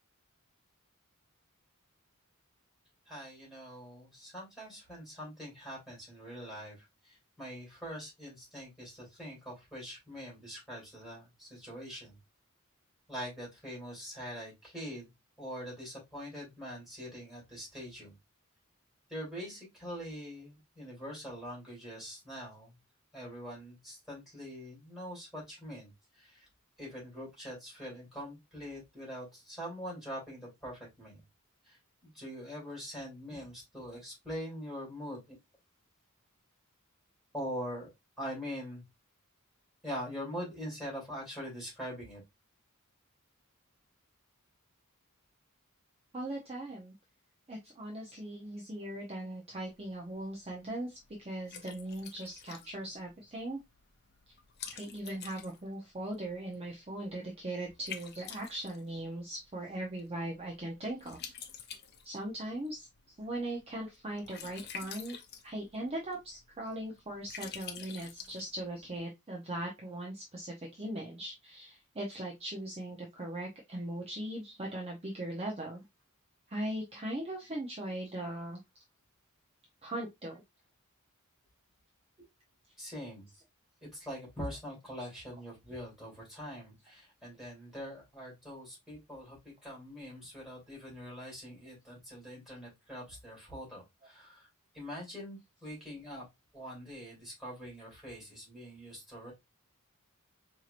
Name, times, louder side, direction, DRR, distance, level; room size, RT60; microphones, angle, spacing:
voice 1, 3.1-12.2 13.1-15.1 15.4-18.2 19.1-22.8 23.1-26.5 26.8-31.2 31.6-35.3 37.3-37.9 38.2-38.8 39.8-42.2 82.8-83.3 83.8-94.5 94.7-96.3 96.5-99.3, equal, ahead, -5 dB, 2.8 m, -43 dB
voice 2, 46.1-46.9 47.5-53.6 54.7-61.3 62.0-65.2 65.4-75.8 76.5-78.6 79.8-80.4, right 1 dB, 25° right, -1 dB, 0.7 m, -39 dB
Liquid, 49.6-69.0, left 7 dB, 50° left, 0.6 m, -50 dB
4.6 x 2.9 x 2.5 m, 0.20 s
head